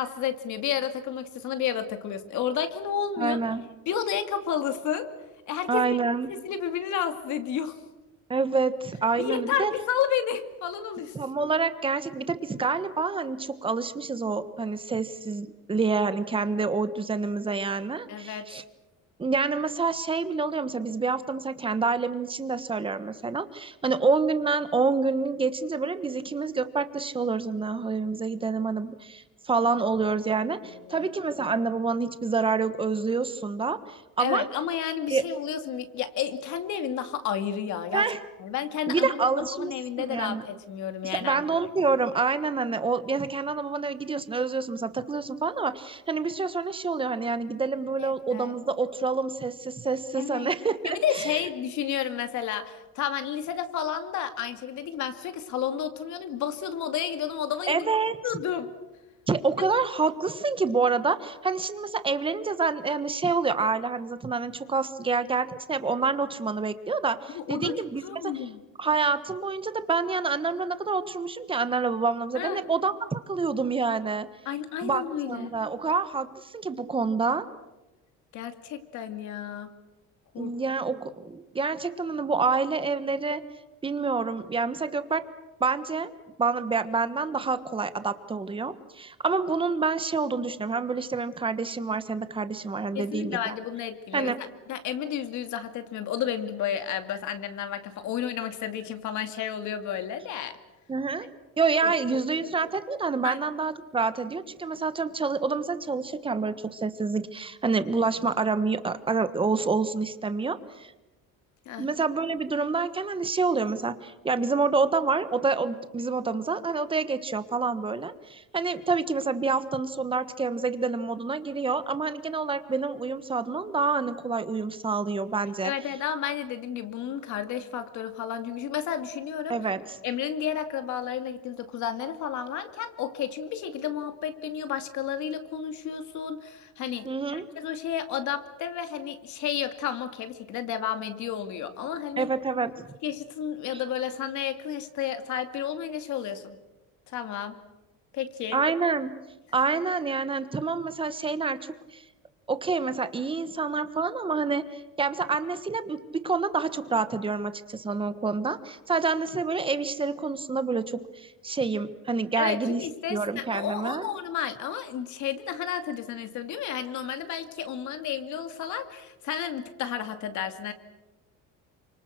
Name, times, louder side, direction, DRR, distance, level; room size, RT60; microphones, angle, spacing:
voice 1, 0.0-3.4 3.9-5.1 5.5-6.0 6.3-7.8 9.2-11.1 18.1-18.5 30.7-31.0 34.2-38.0 38.4-41.4 48.0-48.5 50.2-50.5 50.8-57.9 58.2-58.7 67.3-67.7 68.0-68.6 72.4-72.6 74.5-75.5 78.3-79.7 80.3-80.5 92.9-100.6 101.8-102.2 103.2-103.4 111.7-111.9 125.6-129.6 130.0-142.3 143.0-146.6 147.1-147.6 148.1-148.6 162.4-170.7, left 9 dB, 60° left, 9 dB, 2.5 m, -31 dB
voice 2, 3.2-3.6 5.7-6.3 8.3-9.7 11.1-18.6 19.2-34.5 35.1-35.2 37.9-38.2 38.9-40.4 41.0-51.4 57.7-58.2 59.3-68.0 68.8-74.3 74.8-77.5 80.4-83.4 83.8-85.2 85.6-86.1 86.4-93.5 94.1-94.3 100.9-101.3 101.6-110.9 111.8-125.7 129.5-129.8 137.0-137.5 142.2-142.8 148.5-149.1 149.5-152.0 152.5-162.8 163.1-164.1, right 4 dB, 15° right, 12 dB, 1.3 m, -27 dB
29.0 x 26.5 x 6.5 m, 1.1 s
cardioid pair, 160°, 34 cm